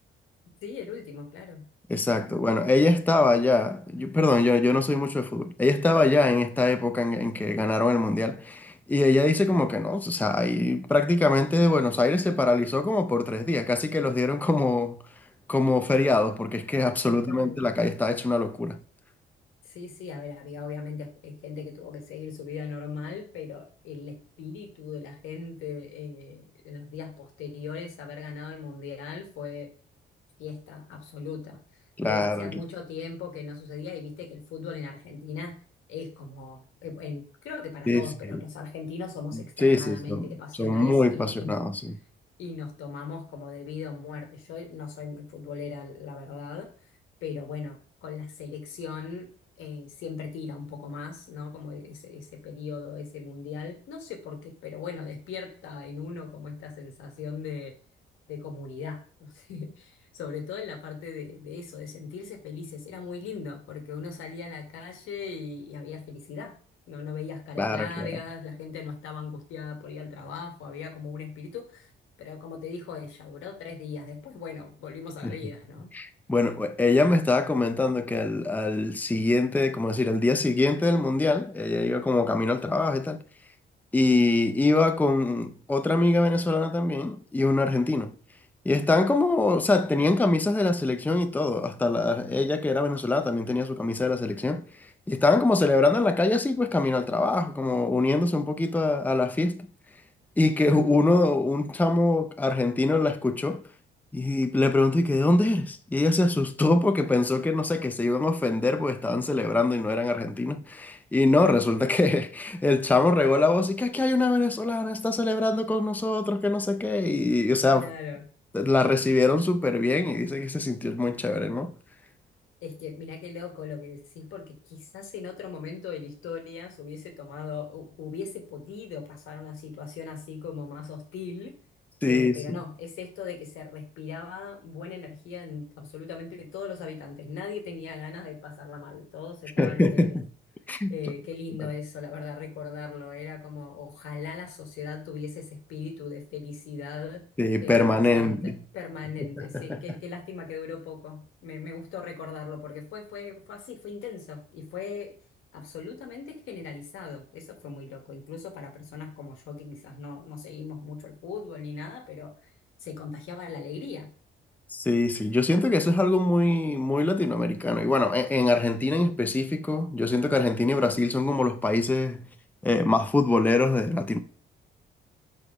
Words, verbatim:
Sí, el último, claro. Exacto. Bueno, ella estaba allá, yo, perdón, yo, yo no soy mucho de fútbol. Ella estaba allá en esta época en, en que ganaron el mundial. Y ella dice como que no, o sea, ahí prácticamente Buenos Aires se paralizó como por tres días, casi que los dieron como, como feriados, porque es que absolutamente la calle estaba hecha una locura. Sí, sí, a ver, había obviamente eh, gente que tuvo que seguir su vida normal, pero el espíritu de la gente eh, en los días posteriores a haber ganado el mundial fue fiesta absoluta. Eh, Claro, hacía mucho tiempo que no sucedía y viste que el fútbol en Argentina es como, eh, en- creo que para sí, todos, pero sí, los argentinos somos sí, sí, extremadamente son, son pasionales muy y, apasionados, sí. y nos tomamos como debido muerte. Yo no soy muy futbolera, la verdad, pero bueno, con la selección eh, siempre tira un poco más, ¿no? Como ese, ese periodo, ese mundial. No sé por qué, pero bueno, despierta en uno como esta sensación de, de comunidad. No sé. Sobre todo en la parte de, de eso, de sentirse felices. Era muy lindo, porque uno salía a la calle y, y había felicidad. No, no veías caras Claro, claro. largas, la gente no estaba angustiada por ir al trabajo, había como un espíritu, pero como te dijo ella, duró tres días. Después, bueno, volvimos a la vida, ¿no? Bueno, ella me estaba comentando que al, al siguiente, como decir, al día siguiente del mundial, ella iba como camino al trabajo y tal, y iba con otra amiga venezolana también y un argentino. Y están como, o sea, tenían camisas de la selección y todo, hasta la, ella que era venezolana también tenía su camisa de la selección. Y estaban como celebrando en la calle así, pues camino al trabajo, como uniéndose un poquito a, a la fiesta. Y que uno, un chamo argentino la escuchó y le preguntó, ¿y que de dónde es? Y ella se asustó porque pensó que, no sé, que se iban a ofender porque estaban celebrando y no eran argentinos. Y no, resulta que el chamo regó la voz y que aquí hay una venezolana, está celebrando con nosotros, que no sé qué. Y, o sea, Claro. la recibieron súper bien y dice que se sintió muy chévere, ¿no? Es que mirá qué loco lo que decís, porque quizás en otro momento de la historia se hubiese tomado, hu- hubiese podido pasar una situación así como más hostil, eh, Sí, pero sí. no, es esto de que se respiraba buena energía en absolutamente de todos los habitantes. Nadie tenía ganas de pasarla mal, todos estaban felices. Eh, qué lindo eso, la verdad, recordarlo. Era como, ojalá la sociedad tuviese ese espíritu de felicidad Sí, eh, permanente. constante, permanente. Sí, qué, qué lástima que duró poco. Me, me gustó recordarlo porque fue, fue, fue así, fue intenso y fue absolutamente generalizado. Eso fue muy loco, incluso para personas como yo que quizás no, no seguimos mucho el fútbol ni nada, pero se contagiaba la alegría. Sí, sí, yo siento que eso es algo muy, muy latinoamericano. Y bueno, en, en Argentina en específico, yo siento que Argentina y Brasil son como los países eh, más futboleros de Latinoamérica.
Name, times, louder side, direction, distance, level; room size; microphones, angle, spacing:
voice 1, 0.6-2.3 17.1-17.7 19.6-29.7 30.4-31.6 32.0-35.6 35.9-41.6 42.4-46.7 47.2-49.3 49.6-57.7 58.3-66.5 66.9-71.9 72.2-75.9 117.7-118.2 122.6-131.5 132.1-140.2 140.9-147.2 147.6-155.1 155.5-162.5 162.8-164.1, left 5 dB, 85° left, 1.4 m, -39 dB
voice 2, 1.9-15.0 15.5-18.8 32.0-32.5 37.9-38.4 39.6-41.9 67.6-68.2 75.2-75.3 75.9-83.2 83.9-88.1 88.6-99.7 100.4-103.6 104.1-117.9 118.5-121.7 132.0-132.6 139.6-140.2 140.7-140.9 141.6-141.7 147.4-148.6 149.2-149.8 164.7-172.2 172.6-174.2, left 2 dB, 10° left, 0.5 m, -24 dB
5.1 x 4.0 x 4.9 m
cardioid pair, 90°, 20 cm